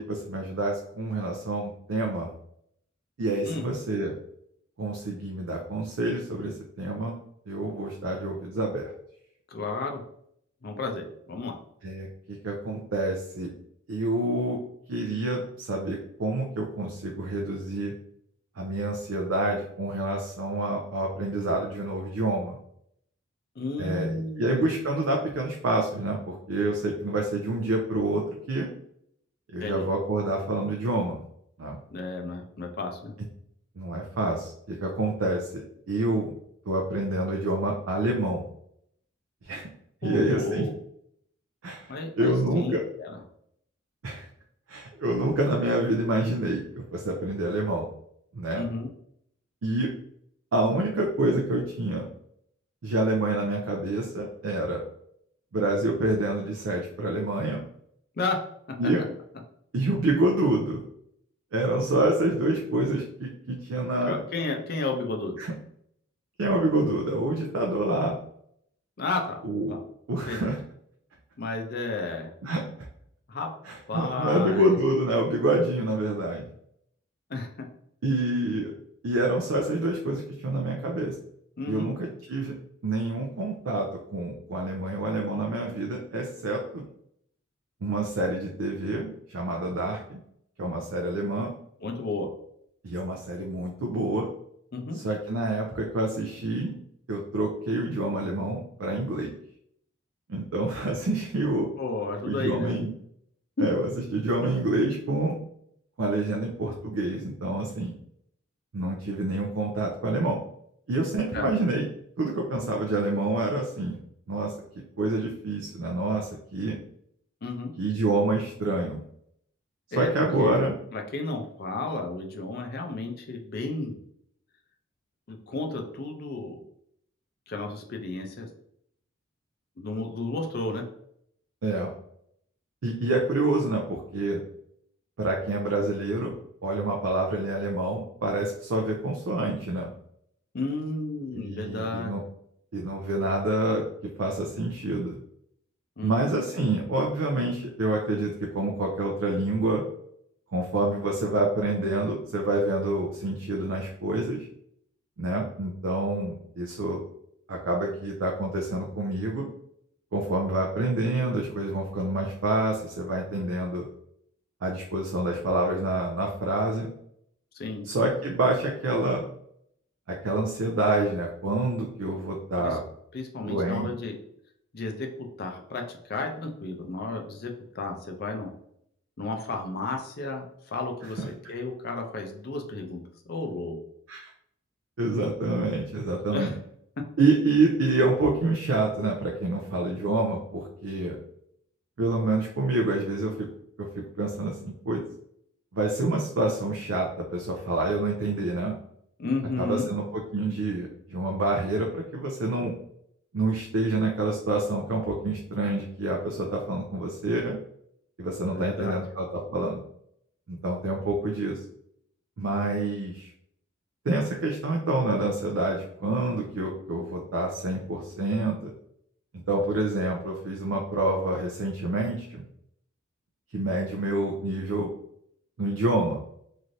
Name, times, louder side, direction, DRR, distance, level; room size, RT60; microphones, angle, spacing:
voice 1, 0.0-2.3 3.2-4.1 4.8-7.2 7.5-8.9 11.8-12.1 12.4-13.5 13.9-14.6 14.9-17.9 18.6-22.6 23.8-24.1 24.4-28.7 29.5-31.2 31.6-31.8 33.8-36.3 36.7-38.4 39.4-39.7 40.0-40.6 41.6-41.9 42.2-42.8 44.0-44.3 44.7-47.9 48.3-48.6 49.6-49.9 50.5-52.1 52.8-54.8 55.5-57.6 58.8-59.0 59.7-60.8 61.5-64.2 65.4-65.5 66.4-68.1 69.4-69.7 70.1-70.6 72.4-72.6 73.7-76.5 78.0-78.7 79.0-81.2 81.7-82.5 82.8-86.8 87.8-90.2 90.6-91.5 92.8-94.3 94.9-96.8 97.1-99.4 100.3-101.7 102.2-102.9 103.6-105.4 106.0-107.9 108.7-110.4 110.9-111.8 112.2-114.0 114.3-114.5 115.0-116.8 117.8-119.0 120.0-120.7 131.6-131.9 132.8-134.4 135.2-136.4 136.6-139.9 141.3-142.2 142.7-143.8 144.2-145.2 146.0-149.8 150.5-154.5 155.2-157.0 157.5-159.4 160.1-163.8 164.6-166.9 167.8-169.2 170.1-172.8 173.4-173.9 181.2-181.3 184.1-184.3 185.0-186.5 187.2-191.2 192.0-193.3 193.8-193.9 194.2-195.0 195.7-198.7 199.6-202.7 203.3-207.6 208.2-209.8 210.5-211.6 212.4-213.3 214.0-218.7 219.5-222.4 223.5-224.9 225.6-226.2, right 2 dB, 80° right, 0 dB, 0.5 m, -27 dB
voice 2, 9.5-10.0 10.6-11.6 23.6-24.7 29.6-29.9 31.9-33.1 40.0-40.7 41.9-42.7 43.0-43.1 48.6-48.9 58.2-58.4 64.1-65.4 69.0-69.4 69.7-69.8 70.3-70.5 71.4-72.3 73.3-73.5 73.9-74.7 77.3-77.7 81.6-81.9 91.8-92.3 94.7-95.0 101.8-102.7 111.3-111.5 117.4-117.7 119.9-120.1 120.4-124.0 125.3-126.6 127.5-128.5 129.8-130.8 140.5-142.2 146.0-146.3 167.5-167.8 172.6-172.8 173.1-174.2 174.7-175.1 175.4-178.5 179.2-183.0 183.3-183.8 186.3-186.5 199.2-199.9 208.5-209.0, left 3 dB, 50° left, 4 dB, 0.5 m, -32 dB
3.1 x 2.6 x 2.5 m, 0.69 s
head